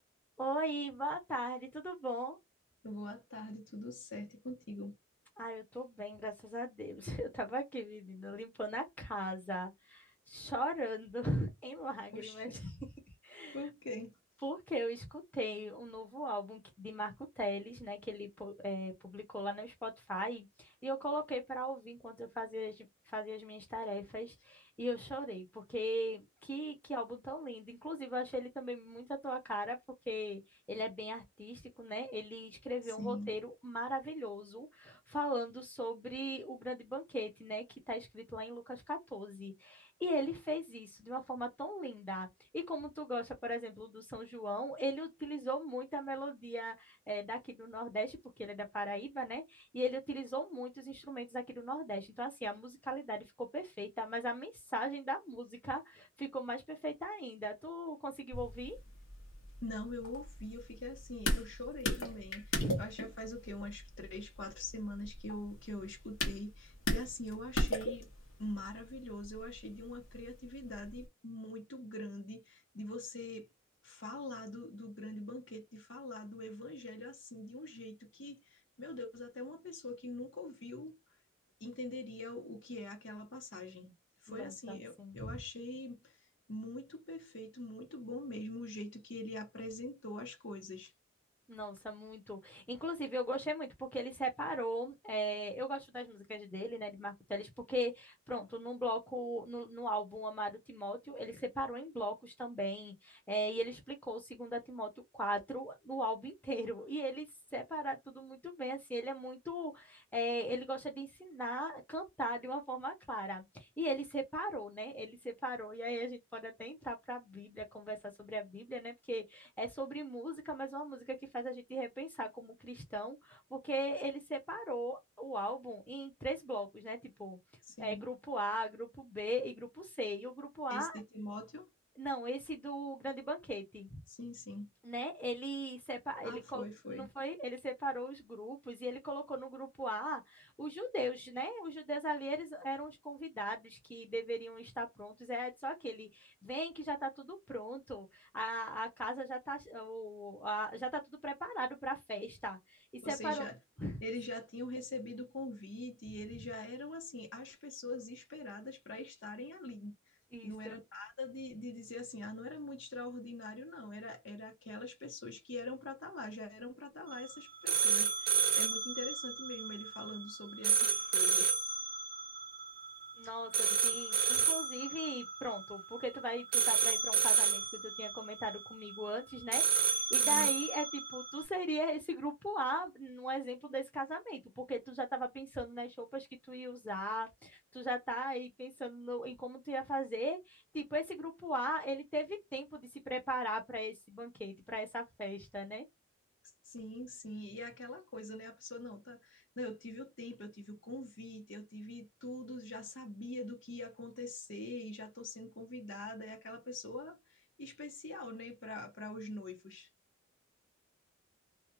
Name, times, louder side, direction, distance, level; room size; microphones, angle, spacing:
voice 1, 0.4-2.4 5.4-12.9 13.2-13.6 14.4-29.8 30.1-30.4 30.7-42.3 42.5-58.8 62.6-62.8 84.3-85.4 91.5-107.3 107.5-127.4 127.8-131.0 132.0-134.0 134.8-153.5 153.8-154.0 160.3-160.8 173.2-195.9, equal, 10° left, 0.7 m, -39 dB
voice 2, 2.8-4.9 12.1-12.6 13.5-14.1 33.0-33.3 59.6-68.1 68.4-73.5 73.8-81.0 81.6-83.9 84.2-86.1 86.5-90.9 127.8-128.0 130.7-131.7 134.1-134.7 136.2-137.1 153.0-153.6 154.0-159.9 160.4-171.6 173.2-173.3 180.2-180.5 196.7-209.9, left 2 dB, 60° left, 0.9 m, -44 dB
sound 1, 58.3-71.1, left 1 dB, 85° left, 1.0 m, -40 dB
sound 2, 167.1-181.4, right 7 dB, 45° right, 0.6 m, -32 dB
2.4 x 2.1 x 2.9 m
head